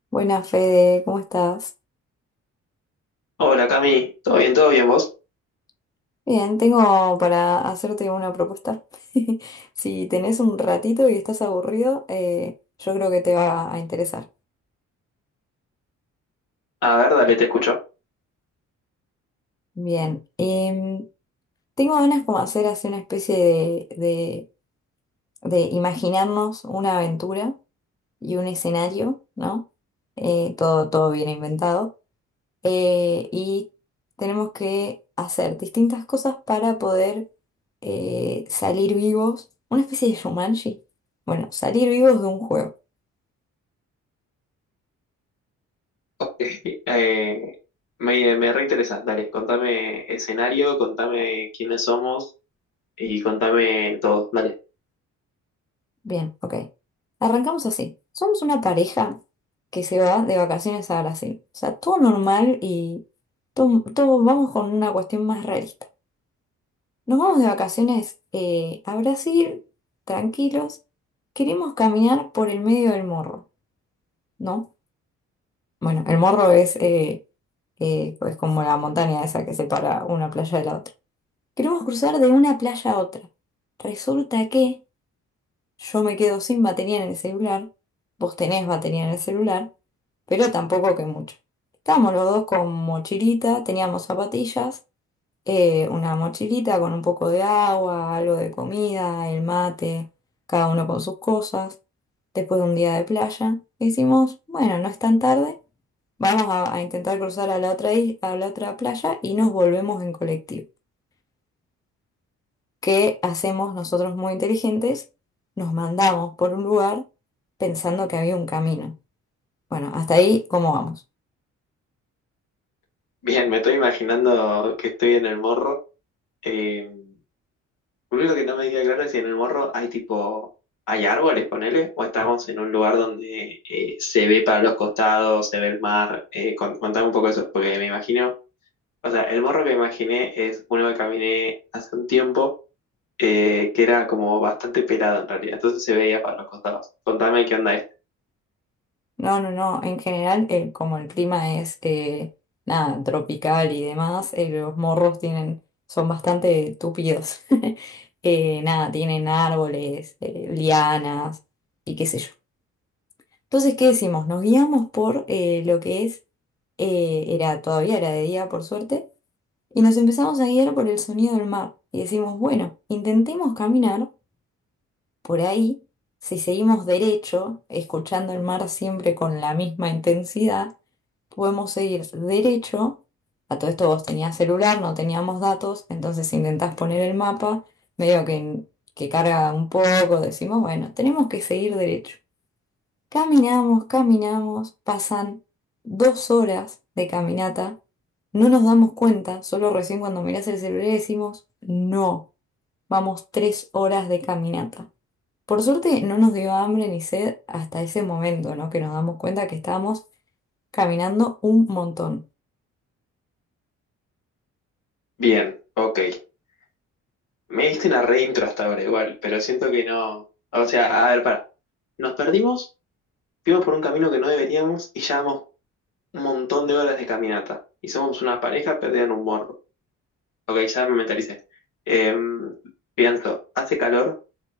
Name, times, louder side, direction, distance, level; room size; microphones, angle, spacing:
voice 1, 0.1-1.7 6.3-8.8 9.1-12.5 12.8-14.2 19.8-21.0 21.8-24.4 25.4-27.6 28.2-29.6 30.2-31.9 32.6-33.7 34.2-37.2 37.8-39.4 39.7-40.8 41.3-42.7 56.0-56.7 57.2-59.2 59.7-63.0 63.6-65.7 67.1-69.6 70.1-70.8 71.4-73.4 74.4-74.7 75.8-77.2 77.8-80.8 81.6-83.1 83.8-84.8 85.8-87.7 88.2-89.7 90.3-91.3 91.9-94.8 95.5-100.1 100.5-101.7 102.3-105.5 106.2-110.6 112.8-115.0 115.6-117.0 117.6-119.0 119.7-121.0 149.2-152.3 152.7-155.6 155.9-161.4 161.9-162.3 163.5-166.2 166.8-169.0 169.7-174.1 175.3-175.8 176.2-180.7 181.4-182.9 183.5-187.6 188.0-188.6 189.0-192.1 193.1-195.4 195.8-197.8 198.3-202.2 202.9-204.9 205.5-210.0 210.7-212.2, left 3 dB, 10° left, 0.5 m, -22 dB
voice 2, 3.4-5.1 16.8-17.8 46.4-47.5 48.0-52.3 53.0-54.5 123.2-125.8 126.4-127.1 128.1-130.5 130.9-138.3 139.0-142.5 143.2-146.3 146.6-146.8 147.1-147.8 215.2-216.2 217.5-220.2 220.5-221.4 222.0-222.7 223.5-225.4 226.1-227.6 227.8-229.4 230.5-231.4 231.9-232.5 233.0-234.1, left 4 dB, 90° left, 1.8 m, -21 dB
4.2 x 2.6 x 3.1 m
cardioid pair, 90°, 30 cm